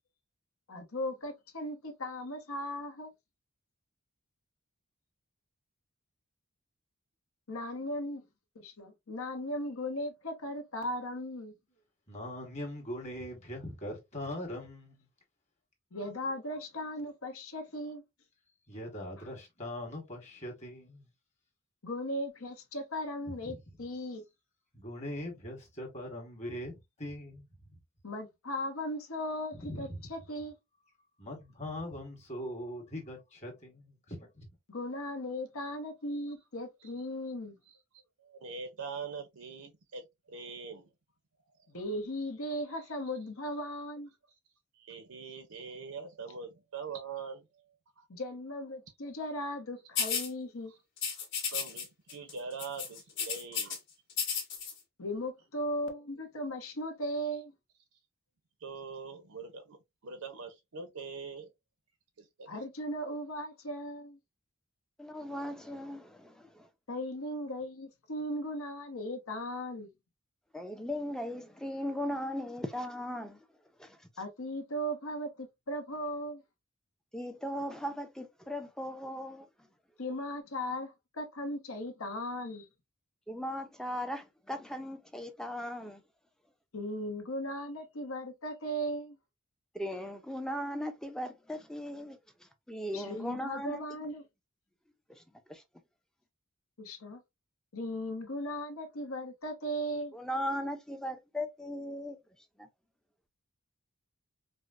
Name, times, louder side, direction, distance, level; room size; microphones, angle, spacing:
voice 1, 0.7-3.1 7.5-8.2 8.5-11.5 15.9-18.0 19.2-19.3 21.8-24.2 28.0-30.5 34.7-37.6 41.7-44.1 48.1-50.7 55.0-57.5 62.5-64.2 66.9-69.9 74.2-76.4 80.0-82.7 86.7-89.2 92.9-94.2 96.8-97.2 97.7-100.1, equal, 75° left, 1.0 m, -37 dB
voice 2, 12.1-15.1 18.7-21.1 23.4-23.6 24.7-27.4 29.5-30.1 31.2-34.5, left 1 dB, 30° left, 1.5 m, -41 dB
voice 3, 38.2-40.0 40.3-40.9 44.8-47.4 51.5-53.8 58.6-59.8 60.0-61.5 62.4-62.5, right 5 dB, 80° right, 0.7 m, -42 dB
sound 1, 50.0-50.3 51.0-51.8 52.1-52.3 52.6-53.8 54.1-54.7, left 6 dB, 55° left, 1.5 m, -33 dB
voice 4, 65.0-66.7 70.5-73.4 73.8-74.0 77.1-79.5 83.3-86.0 89.7-92.2 92.7-93.8 95.1-95.2 95.5-95.6 100.1-102.2 102.6-102.7, equal, 5° left, 0.5 m, -38 dB
4.8 x 2.1 x 2.5 m
head